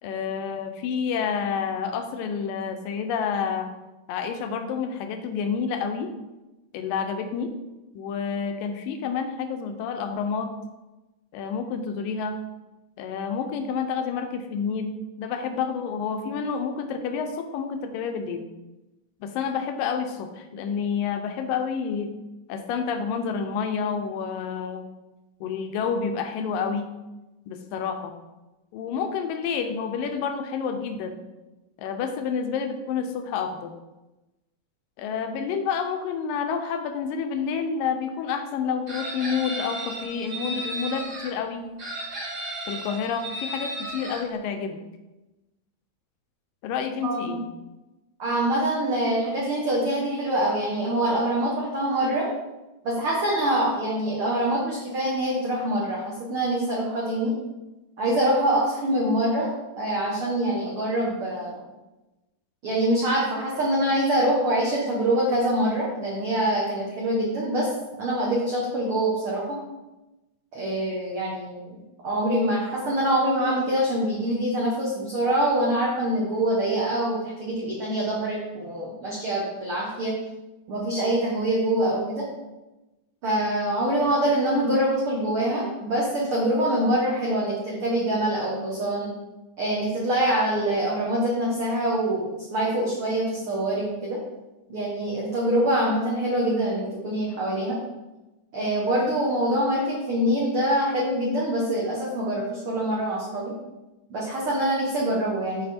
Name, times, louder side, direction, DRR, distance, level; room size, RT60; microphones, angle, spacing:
voice 1, 0.0-3.7 4.1-6.1 6.7-7.5 7.9-10.5 11.3-12.4 13.0-18.4 19.2-22.1 22.5-24.9 25.4-26.9 27.5-28.1 28.7-31.2 31.8-33.7 35.0-41.7 42.7-44.8 46.6-47.4, left 6 dB, 80° left, 6 dB, 2.1 m, -29 dB
Chicken rooster, 38.9-41.3 41.8-44.2, right 1 dB, 35° right, 2.5 m, -34 dB
voice 2, 47.0-47.4 48.2-52.3 52.8-57.3 58.0-61.6 62.6-67.7 68.0-69.6 70.5-80.1 80.7-82.3 83.2-89.1 89.6-94.2 94.7-97.8 98.5-103.5 104.1-105.6, right 1 dB, 70° right, -4 dB, 1.3 m, -25 dB
7.6 x 5.0 x 4.2 m, 1.0 s
omnidirectional pair, 4.3 m